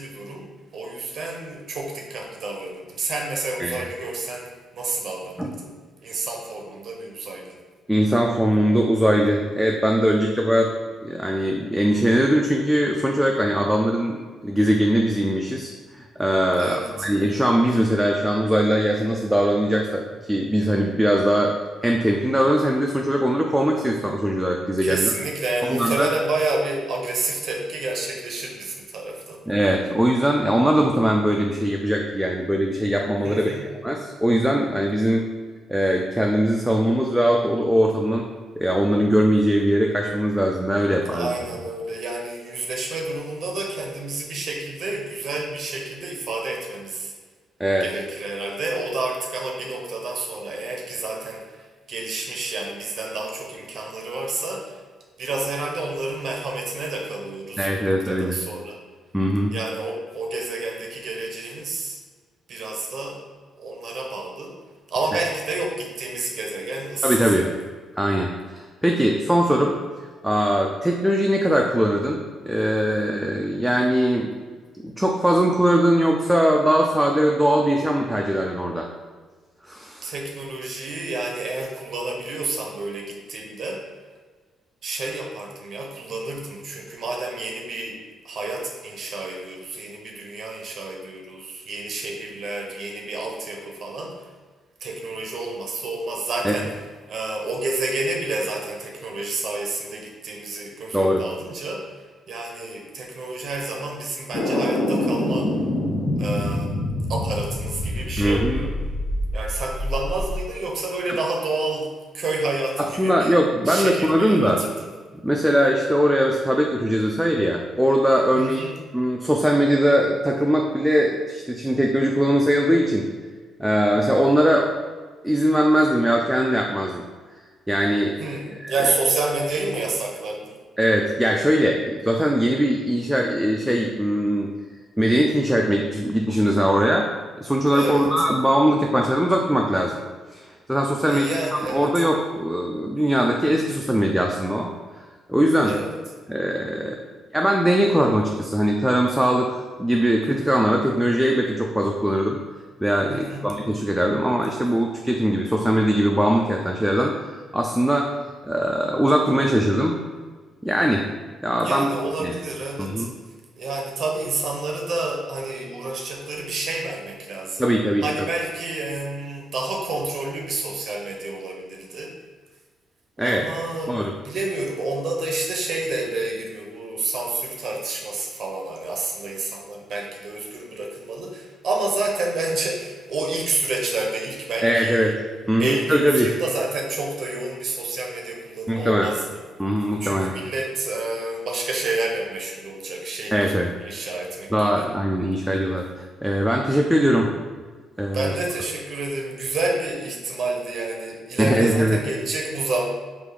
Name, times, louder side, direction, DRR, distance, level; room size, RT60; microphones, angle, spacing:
voice 1, 0.0-5.7 6.0-7.6 16.6-17.1 24.8-29.4 33.2-33.6 41.1-47.1 47.8-54.8 55.2-58.8 59.5-62.0 62.5-63.2 63.6-64.5 64.9-67.6 80.0-83.8 84.8-88.0 88.2-94.3 94.8-96.7 97.1-101.9 102.3-105.5 106.2-106.7 107.1-108.7 109.3-114.9 118.4-118.7 128.2-130.6 137.7-138.1 141.1-141.9 145.6-145.9 153.1-153.5 161.6-163.1 163.6-167.7 168.0-172.1 173.2-185.1 185.6-189.2 190.0-193.5 193.8-194.9 198.1-202.9, right 2 dB, 60° right, 0 dB, 0.5 m, -29 dB
voice 2, 7.9-10.7 11.0-21.6 21.8-25.1 25.7-26.1 29.5-33.5 33.8-35.3 35.7-38.3 38.6-41.3 47.6-47.9 57.6-58.4 59.1-59.5 67.0-67.5 68.0-69.8 70.2-74.3 74.8-78.9 79.6-80.1 96.4-96.5 100.9-101.3 108.2-108.7 111.1-111.2 112.8-114.6 115.2-118.6 118.9-123.1 123.6-124.7 125.2-127.0 127.7-128.2 128.6-128.7 130.8-134.5 135.0-137.1 137.4-140.0 140.3-144.7 145.3-145.8 146.3-147.0 147.3-152.4 152.8-157.1 157.5-158.1 158.4-160.0 160.6-161.1 161.4-161.9 162.2-162.3 162.8-163.1 167.6-168.3 173.2-173.4 173.9-174.1 184.6-185.2 185.5-186.3 188.7-189.1 189.6-190.4 193.3-193.7 194.5-197.3 198.0-198.3 201.4-202.0, equal, 5° right, 1 dB, 0.3 m, -21 dB
sound 1, 104.3-110.4, left 1 dB, 55° left, 0.7 m, -25 dB
3.2 x 2.4 x 3.7 m, 1.5 s
cardioid pair, 90°, 0 cm